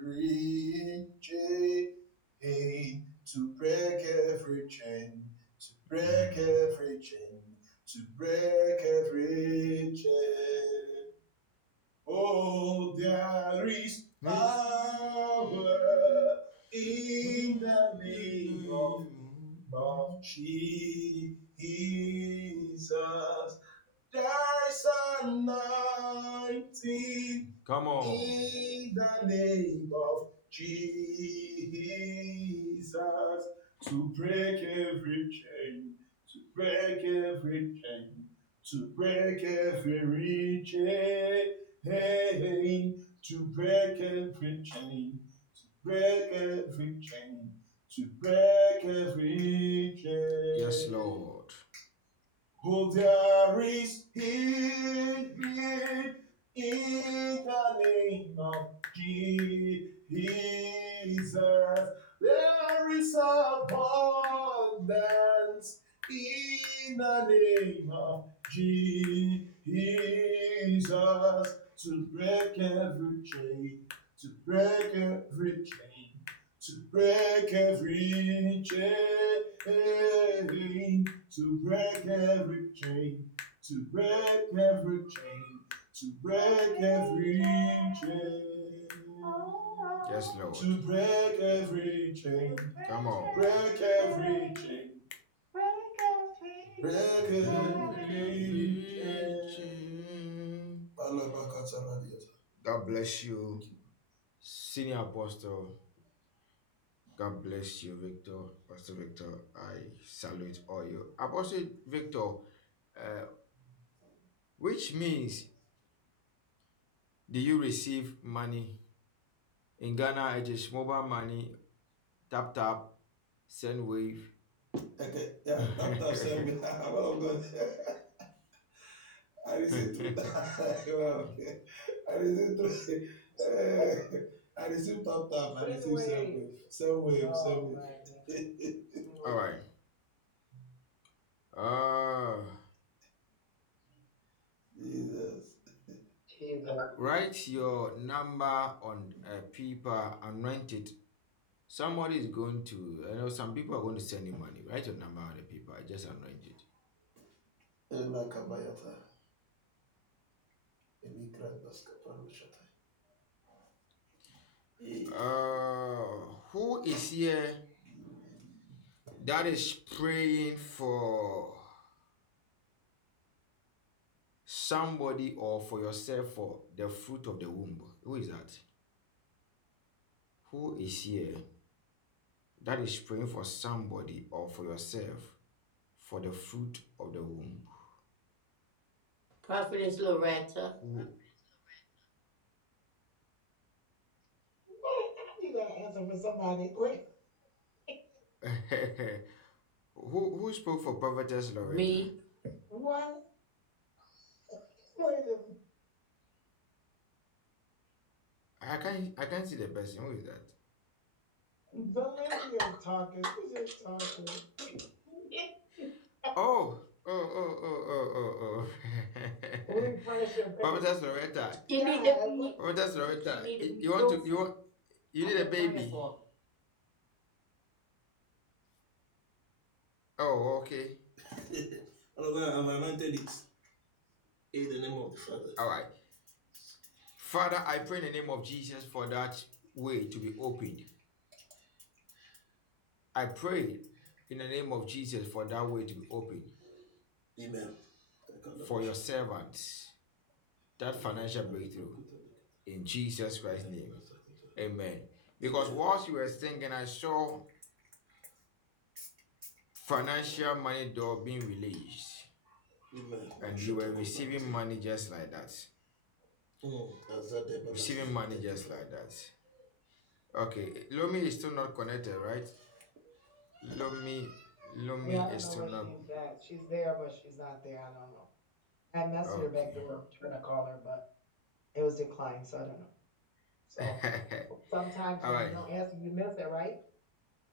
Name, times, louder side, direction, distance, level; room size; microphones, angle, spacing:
voice 1, 0.0-1.8 2.4-3.0 3.3-5.3 5.6-7.5 7.9-11.0 12.1-19.0 19.7-21.3 21.6-23.8 24.1-27.4 28.0-30.2 30.5-33.5 33.8-35.9 36.3-38.2 38.6-41.5 41.8-42.9 43.2-45.2 45.8-47.5 47.9-51.2 51.7-51.8 52.6-56.1 56.6-59.8 60.1-65.7 66.1-68.2 68.5-73.7 74.2-76.1 76.6-83.2 83.6-85.6 85.9-89.5 90.5-92.7 93.3-94.9 96.8-100.2 101.0-102.2 125.0-128.3 128.8-134.2 134.6-137.8 138.3-139.0 144.7-145.4 145.9-146.0 149.2-149.3 157.9-159.0 161.0-162.5 164.8-165.2 166.9-167.1 167.9-168.5 231.2-231.8 232.2-233.4 234.5-235.5 236.5-236.7 242.2-242.3 246.7-246.8 247.4-247.7 248.3-248.7 251.4-251.9 255.4-255.7 259.0-259.1 261.7-261.8 262.9-264.5 266.6-268.8 269.1-269.6 272.1-272.2 273.5-274.8, right 2 dB, 60° right, 0.8 m, -32 dB
voice 2, 6.0-6.4 14.2-14.5 14.9-16.3 17.2-17.8 18.1-20.2 27.7-28.3 33.8-34.0 50.6-51.6 59.4-59.5 66.0-66.1 70.0-70.1 76.3-76.4 81.1-81.2 82.8-82.9 83.4-83.5 85.2-85.3 85.7-85.8 88.9-89.0 90.1-90.6 92.6-93.4 97.4-100.8 102.6-103.6 104.4-105.7 107.2-112.3 113.0-113.3 114.6-115.5 117.3-118.7 119.8-121.5 122.3-122.8 123.5-124.3 125.6-126.5 129.7-130.3 139.2-139.6 141.5-142.6 147.0-150.8 151.7-156.4 165.1-167.6 169.2-171.8 174.5-178.6 180.5-181.4 182.6-185.3 186.1-186.7 187.0-187.9 190.8-191.1 191.7-191.8 198.4-199.5 200.0-201.8 208.6-210.4 216.4-216.7 217.1-221.6 222.6-224.5 225.1-226.0 230.2-231.0 235.6-235.9 237.2-239.4 239.7-240.8 243.1-243.8 244.3-246.5 248.6-249.9 250.8-251.9 252.7-253.9 254.6-255.0 255.4-257.4 259.8-262.3 263.4-265.7 267.7-269.3 270.3-272.4 273.6-274.3 274.7-275.9 279.3-279.4 283.8-284.5 285.2-285.5, left 6 dB, 85° left, 1.3 m, -36 dB
voice 3, 86.3-88.4 89.2-90.6 92.5-94.8 95.5-98.5 98.7-98.8, right 3 dB, 80° right, 2.0 m, -37 dB
voice 4, 135.6-136.4 137.2-138.2 139.1-139.3 146.3-146.9 194.7-197.0 202.7-203.2 204.1-204.6 205.0-205.5 211.7-214.4 215.1-215.4 215.8-215.9 219.7-220.8 221.8-222.5 275.0-278.2 278.9-281.0 281.7-282.8 283.8-284.0 284.7-286.7, left 1 dB, 35° left, 0.9 m, -37 dB
voice 5, 189.4-190.7 201.6-202.1 212.3-212.5 213.2-213.3 214.0-214.7 221.7-222.5 223.3-224.4 225.2-226.1, right 2 dB, 40° right, 1.2 m, -33 dB
6.3 x 2.5 x 2.8 m
omnidirectional pair, 1.9 m